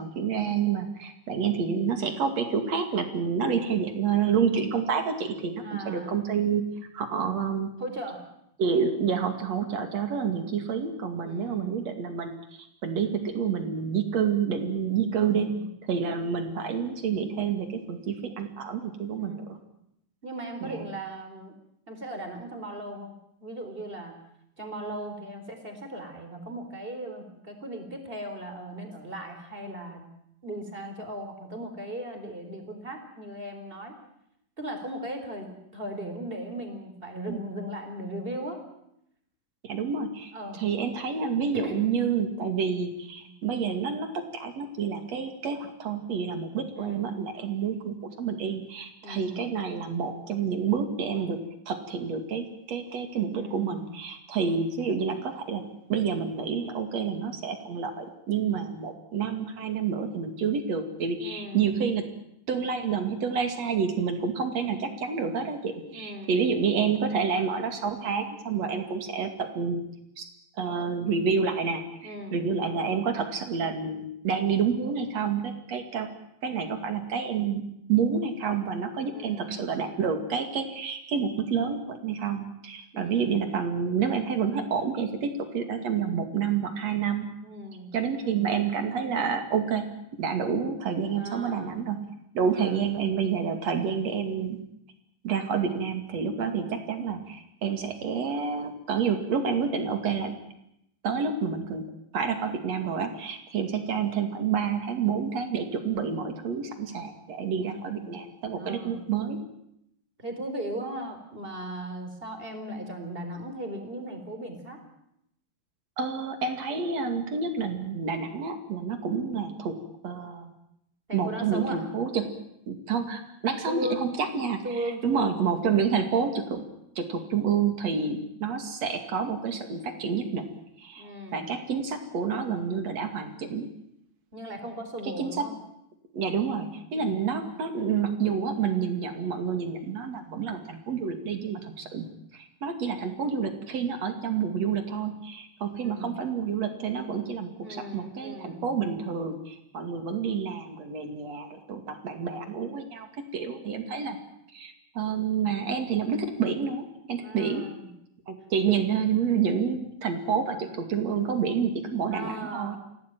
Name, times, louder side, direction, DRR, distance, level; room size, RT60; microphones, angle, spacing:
voice 1, 0.0-6.6 6.9-7.7 8.6-12.4 12.8-15.5 15.9-19.6 20.6-20.9 37.3-37.4 39.6-51.4 51.7-55.6 55.9-62.0 62.5-69.8 70.2-70.3 70.6-76.1 76.4-77.6 77.9-87.2 87.9-89.9 90.2-92.0 92.3-94.6 95.2-100.3 101.0-101.8 102.1-109.4 116.0-119.7 120.0-120.5 121.1-122.3 122.7-124.6 125.0-126.6 127.0-130.4 130.8-133.7 135.0-135.5 136.1-142.0 142.3-153.1 153.3-154.2 154.5-157.7 158.3-162.8, right 6 dB, 50° right, 7 dB, 3.3 m, -28 dB
voice 2, 5.6-6.2 7.8-8.2 11.2-11.8 15.2-15.7 19.1-19.5 20.2-21.5 21.9-24.1 24.6-30.1 30.4-34.0 34.6-38.6 40.3-40.6 41.5-41.8 43.2-43.3 46.7-47.2 49.0-49.4 53.2-53.9 61.2-61.8 65.8-66.5 72.0-72.5 79.1-79.5 82.9-83.3 87.4-87.9 88.2-88.3 91.1-91.9 92.5-92.9 107.6-108.2 108.5-109.0 110.2-114.8 121.1-121.8 123.6-124.0 124.6-125.4 131.0-131.5 134.3-135.6 136.9-137.2 145.8-146.2 147.6-148.7 157.2-157.9 158.7-158.8 162.1-162.8, right 1 dB, 15° right, 6 dB, 3.9 m, -37 dB
25.5 x 17.0 x 9.3 m, 0.79 s
omnidirectional pair, 4.0 m